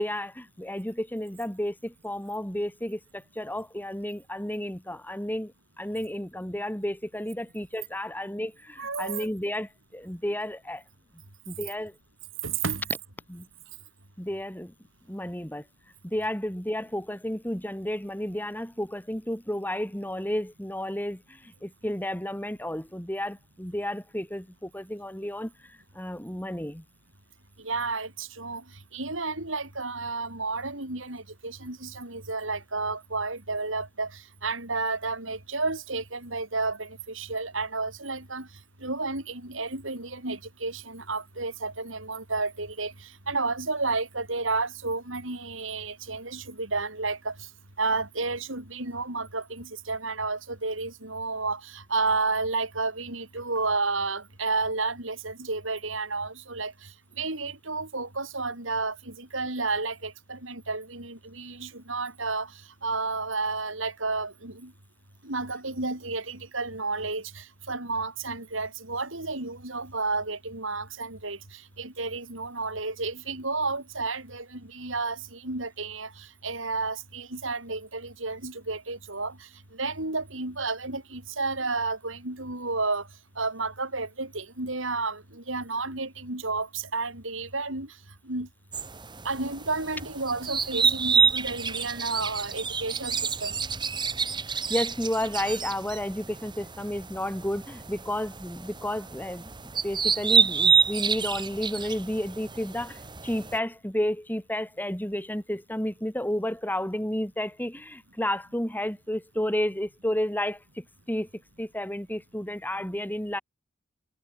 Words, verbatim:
Yeah, education is the basic form of basic structure of earning earning income earning earning income. They are basically, the teachers are earning earning their their uh, their their money, but they are they are focusing to generate money. They are not focusing to provide knowledge knowledge skill development also. They are they are focus, focusing only on uh, money. Yeah, it's true. Even like uh, modern Indian education system is uh, like uh, quite developed, and uh, the measures taken by the beneficial and also like uh, proven in help Indian education up to a certain amount uh, till date. And also like uh, there are so many changes to be done, like uh, uh, there should be no mug upping system, and also there is no uh, like uh, we need to uh, uh, learn lessons day by day, and also like we need to focus on the physical uh, like experimental. We need we should not uh, uh, uh, like uh, mm, mug upping the theoretical knowledge for marks and grades. What is the use of uh, getting marks and grades if there is no knowledge? If we go outside, there will be uh, seeing the uh, uh, skills and intelligence to get a job. When the people when the kids are uh, going to uh, uh, mug up everything, they are they are not getting jobs, and even mm, unemployment is also facing due to the Indian uh, education system. Yes, you are right. Our education system is not good, because because uh, basically we need only only the this is the cheapest way, cheapest education system. It means the overcrowding means that the classroom has storage storage like sixty sixty seventy student are there in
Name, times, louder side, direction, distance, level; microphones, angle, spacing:
voice 1, 0.0-10.8 11.5-11.9 13.3-13.5 14.2-14.7 15.1-15.6 16.0-26.8 94.7-111.3 111.6-113.4, left 1 dB, 10° left, 4.5 m, -32 dB
voice 2, 8.8-9.3 12.4-12.8 27.6-28.6 28.9-38.5 38.8-47.5 47.8-56.9 57.2-64.7 65.2-83.1 83.4-87.9 88.2-88.5 89.2-93.6, right 3 dB, 70° right, 7.1 m, -31 dB
sound 1, 88.7-103.6, right 5 dB, 25° right, 2.0 m, -28 dB
head